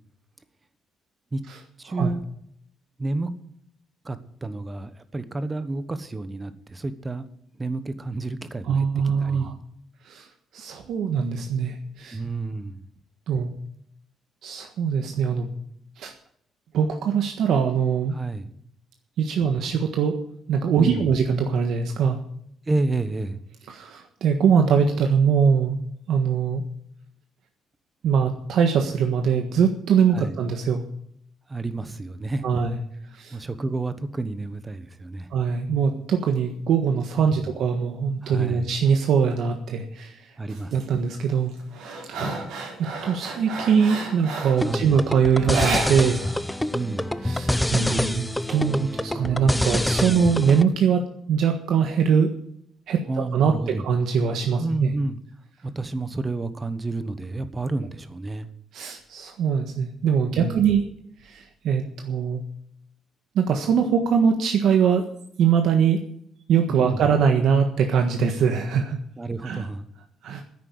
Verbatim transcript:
日中、はい。眠かったのが、やっぱり体動かすようになって、そういった眠気感じる機会も減ってきたり。ああ、そうなんですね。うーん。と、そうですね、あの、僕からしたら、あの、はい。一応、あの、仕事、なんかお昼のうん。時間とかあるじゃないですか。ええええええ。で、ご飯食べてたらもう、あの、まあ、退社するまでずっと眠かっはい。たんですよ。ありますよね。はい。もう食後は特に眠たいですよね。はい、もう特に午後のさんじとうん。かはもうほんとにもうはい。死にそうやなってあります。だったんですけど、えっと、最近なんかジム通い始めてうん。どうですかね、なんかその眠気は若干減る減ったああ、かなってなるほど。感じはしまうんうすね。ん。私もそれは感じるので、やっぱあるんでしょうね。そうですね。でもうん。逆に、えっと、なんかその他の違いは未だによくわかうん。らないなって感じです。なるほど。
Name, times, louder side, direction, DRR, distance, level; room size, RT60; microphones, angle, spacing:
voice 1, 1.8-2.2 3.0-3.3 4.0-7.3 7.6-8.9 9.2-9.5 12.1-12.9 18.1-18.5 20.8-21.1 22.7-23.4 30.1-30.3 31.5-32.6 33.3-35.3 37.4-37.5 38.2-38.7 40.4-40.7 44.6-44.9 46.7-47.2 53.1-53.8 54.6-55.2 55.6-58.5 60.3-60.7 66.7-67.1 69.2-69.9, right 3 dB, 20° right, 11 dB, 1.2 m, -30 dB
voice 2, 8.6-9.5 10.0-10.3 10.5-12.2 13.3-13.5 14.4-15.5 16.0-16.1 16.7-18.2 19.2-20.2 20.5-22.2 23.7-25.8 26.1-26.7 28.0-30.8 32.4-32.8 33.1-33.4 35.3-40.2 40.7-41.5 42.1-42.3 43.0-46.2 47.2-52.3 52.9-53.0 53.3-54.9 58.7-60.8 61.2-62.4 63.3-65.1 65.4-66.0 66.5-69.0 69.4-69.6 70.2-70.4, right 6 dB, 70° right, 4 dB, 1.5 m, -22 dB
sound 1, 40.5-40.8 41.3-44.7 45.4-46.4 46.7-46.8 47.1-48.1, right 3 dB, 85° right, 5.1 m, -31 dB
sound 2, 44.6-50.6, left 1 dB, 5° left, 0.5 m, -26 dB
10.0 x 8.8 x 9.6 m, 0.69 s
cardioid pair, 135°, 0 cm